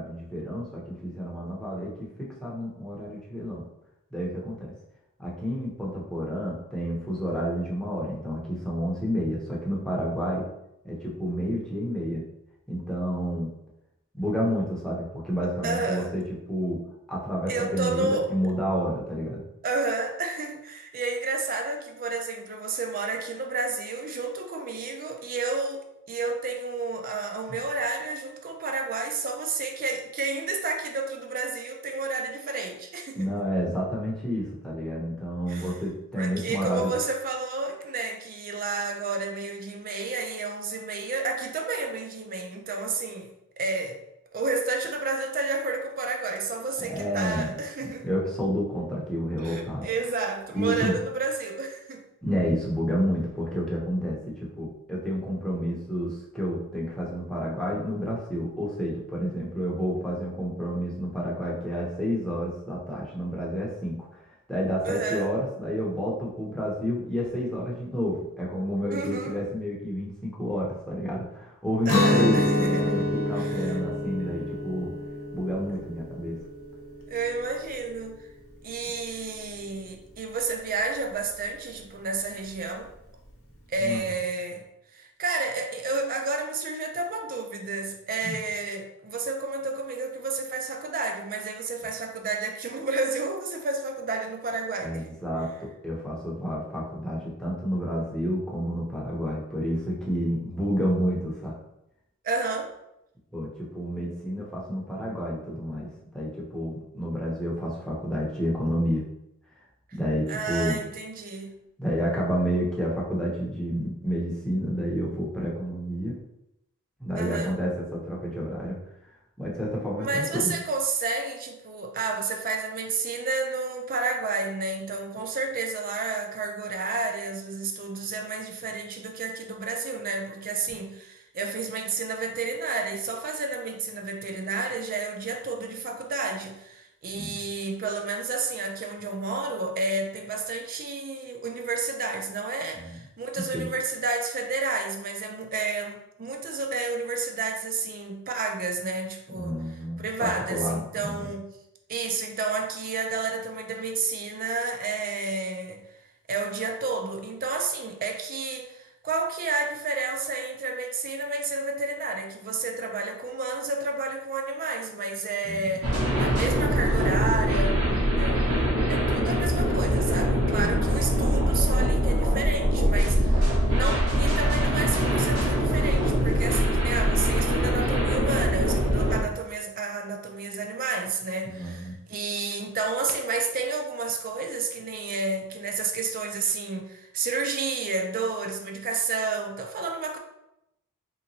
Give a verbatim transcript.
de verão, só que fizeram uma nova lei que fixaram um horário de verão. Daí o que acontece? Aqui em Ponta Porã tem um fuso horário de uma hora, então aqui são onze e meia, só que no Paraguai é tipo meio-dia e meia. Então, buga muito, sabe? Porque basicamente Aham. você, tipo, atravessa a Eu tô avenida e no. muda a hora, tá ligado? Aham. E é engraçado que, por exemplo, você mora aqui no Brasil junto comigo e eu, e eu tenho ah, o meu horário é junto com o Paraguai, só você que, é- que ainda está aqui dentro do Brasil tem um horário diferente. Não, é exatamente isso, tá ligado? Então, você tem o mesmo Porque, como horário. você falou, né, que lá agora é meio-dia e meia e é onze e meia, aqui também é meio-dia e meia. Então, assim, é, o restante do Brasil está de acordo com o Paraguai, só você que tá. É, eu que sou do contra aqui, o revoltado. Exato, E isso morando no Brasil. É, isso buga muito, porque o que acontece, tipo, eu tenho compromissos que eu tenho que fazer no Paraguai e no Brasil. Ou seja, por exemplo, eu vou fazer um compromisso no Paraguai que é às seis horas da tarde, no Brasil é cinco. Daí dá sete Aham. horas, daí eu volto pro Brasil e é seis horas de novo. É como o meu dia Uhum. tivesse meio que vinte e cinco horas, tá ligado? Ou vinte e três, tá ligado? E fica alterando assim, daí, tipo, buga muito minha cabeça. Eu imagino. E, e você viaja bastante, tipo, nessa região? Mano, É, cara, eu, agora me surgiu até uma dúvida. É, você comentou comigo que você faz faculdade, mas aí você faz faculdade aqui no Brasil ou você faz faculdade no Paraguai? exato, eu faço fa- faculdade tanto no Brasil como no Paraguai, por isso que buga muito, sabe? Aham. Pô, tipo, medicina eu faço no Paraguai e tudo mais. Daí, tipo, no Brasil eu faço faculdade de economia. Daí, Ah, tipo, entendi. daí acaba meio que a faculdade de medicina, daí eu vou para economia. Daí Aham. acontece essa troca de horário. Mas de certa forma é Mas você tranquilo. consegue, tipo, ah, você faz a medicina no Paraguai, né? Então, com certeza lá a carga horária, os estudos é mais diferente do que aqui do Brasil, né? Porque assim, eu fiz medicina veterinária e só fazendo a medicina veterinária já é o dia todo de faculdade. E pelo menos assim, aqui onde eu moro, é, tem bastante universidades, não é muitas Sim. universidades federais, mas é, mu- é muitas é, universidades assim pagas, né? Tipo, Uhum. privadas. Particular. Uhum. Então, isso, então aqui a galera também da medicina é, é o dia todo. Então, assim, é que qual que é a diferença entre a medicina e a medicina veterinária? Que você trabalha com humanos, eu trabalho com animais, mas é a mesma carga horária, é, é tudo a mesma coisa, sabe? Claro que o estudo só ali que é diferente, mas não, e também não é cem por cento diferente, porque assim, que nem, ah, você estuda anatomia humana, eu estudo anatomias, anatomias animais, né? Uhum. E então, assim, mas tem algumas coisas que nem é, que nessas questões assim, cirurgia, dores, medicação, tô falando uma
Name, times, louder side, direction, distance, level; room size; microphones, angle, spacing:
voice 1, 0.0-3.6 4.1-4.7 5.2-10.5 10.8-12.2 12.7-13.5 14.1-16.2 16.5-16.8 17.1-19.4 27.5-27.6 33.1-36.9 46.8-47.5 48.0-49.9 50.5-51.0 52.2-64.1 64.5-74.9 75.3-76.4 83.8-84.1 88.2-88.4 94.8-101.6 103.3-109.0 109.9-110.8 111.8-116.2 117.0-118.8 119.4-120.5 137.1-137.4 142.7-143.0 143.4-143.7 149.4-151.3 165.4-165.7 170.5-170.7 181.4-182.0, equal, 5° left, 0.7 m, -30 dB
voice 2, 15.6-16.1 17.5-18.3 19.6-33.3 35.5-35.7 36.2-43.3 43.6-44.0 44.3-48.0 49.4-52.0 64.8-65.3 68.9-69.4 71.9-73.0 73.4-73.8 77.1-78.2 78.6-82.9 83.7-95.1 102.2-102.7 110.3-111.5 117.1-117.5 120.0-149.6 150.0-151.5 151.9-155.9 156.3-173.4 173.7-190.2, right 3 dB, 40° right, 0.4 m, -31 dB
Guitar, 71.9-77.7, left 2 dB, 70° left, 0.7 m, -27 dB
sound 1, 165.8-179.2, equal, 70° right, 1.1 m, -23 dB
3.3 x 2.9 x 2.7 m
head